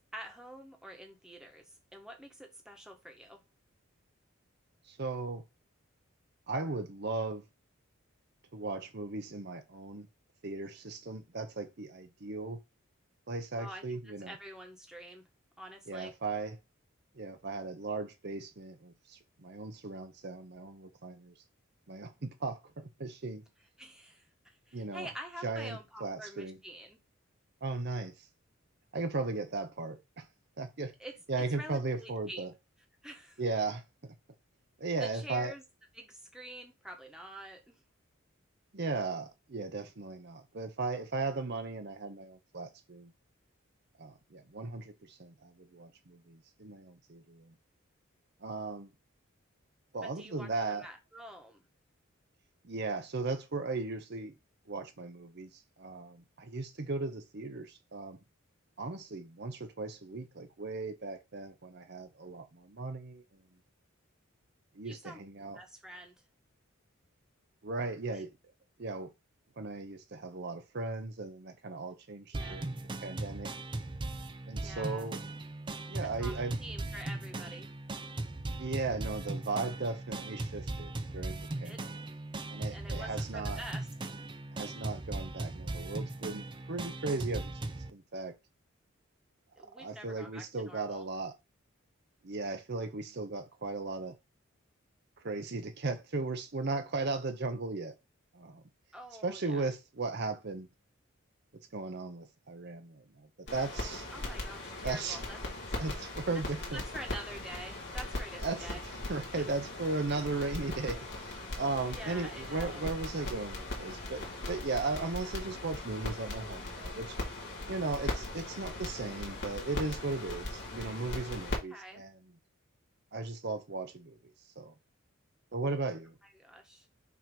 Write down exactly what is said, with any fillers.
At home or in theaters? And what makes it special for you? So I would love to watch movies in my own theater system. That's like the ideal place, Oh, I think actually. You that's know, everyone's dream, yeah, honestly. if I, yeah, if I had a large basement with s- my own surround sound, my own recliners, my own popcorn machine, you Hey, know, I have my own giant flat popcorn screen. machine. Oh, nice. I could probably get that part. I could, It's yeah, I it's could probably relatively afford cheap. the, yeah, The yeah. If I, chairs, the big screen, probably not. yeah, yeah, definitely not. But if I if I had the money and I had my own flat screen, uh, yeah, one hundred percent I would watch movies in my own theater room. Um, but But do other you than watch them that, at home? yeah, so that's where I usually watch my movies. Um, I used to go to the theaters, um, honestly, once or twice a week, like way back then when I had a lot more money and we You used to sound like hang my out. best friend. Right, yeah, yeah, when I used to have a lot of friends, and then that kind of all changed during the pandemic. And Yeah, so, a yeah, I, common I theme for everybody. yeah, no, the vibe definitely shifted during the It pandemic, and it, and it it wasn't has for the not best. has not gone back. No, the world's been pretty crazy ever since. In fact, uh, We've I feel never like gone we back to still got a normal. lot. Yeah, I feel like we still got quite a lot of crazy to get through. We're s- we're not quite out of the jungle yet, um, Oh, especially yeah. with what happened, what's going on with Iran right now. But that's Oh my gosh, terrible. that's That's that's for a that's different. that's for another day. That's for a different That's day. right. That's for another rainy day. Um. Yeah, Any I where know. where was I going with this? But but yeah, I, I mostly just watch movies at my home now, which you know it's it's not the same, but it is what it is. You know, movies are movies, Okay. and I just love watching movies. So, but what about Oh you? my gosh.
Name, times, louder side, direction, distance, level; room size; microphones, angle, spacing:
voice 1, 0.1-3.4 13.6-15.2 15.6-16.1 23.8-27.0 31.0-32.5 33.0-33.4 35.0-35.6 35.9-37.8 50.0-51.6 64.8-65.2 65.5-66.2 68.1-68.2 72.3-72.6 74.5-75.1 76.2-77.7 81.6-81.8 82.7-84.2 89.6-91.1 98.9-99.7 104.1-105.4 106.3-106.4 106.7-108.8 109.3-109.6 111.9-112.9 121.5-122.0 126.4-126.9, right 1 dB, 5° right, 1.2 m, -47 dB
voice 2, 4.9-5.4 6.5-7.4 8.5-10.1 10.4-12.6 13.3-14.3 15.9-16.6 17.2-21.3 21.9-23.4 24.7-25.1 25.4-26.6 27.6-28.1 28.9-30.2 30.6-30.9 31.3-32.5 33.4-33.8 34.8-35.5 38.7-43.1 44.0-47.5 48.4-48.9 49.9-50.9 52.6-54.3 54.7-55.5 55.8-58.2 58.8-63.2 64.8-65.6 67.6-68.3 68.8-69.1 69.6-72.7 73.0-73.5 74.5-75.2 75.9-76.6 78.6-81.8 82.5-83.6 84.5-87.5 87.9-88.3 89.8-91.3 92.2-94.1 95.2-97.9 98.3-98.6 99.2-100.7 101.7-104.1 104.8-105.2 105.8-106.8 108.4-108.8 109.1-117.2 117.7-122.2 123.1-124.2 124.6-124.7 125.5-126.1, right 3 dB, 50° right, 0.8 m, -37 dB
sound 1, 72.3-87.9, right 2 dB, 25° right, 0.5 m, -38 dB
sound 2, 103.5-121.6, left 2 dB, 55° left, 2.4 m, -39 dB
6.0 x 3.0 x 5.3 m
head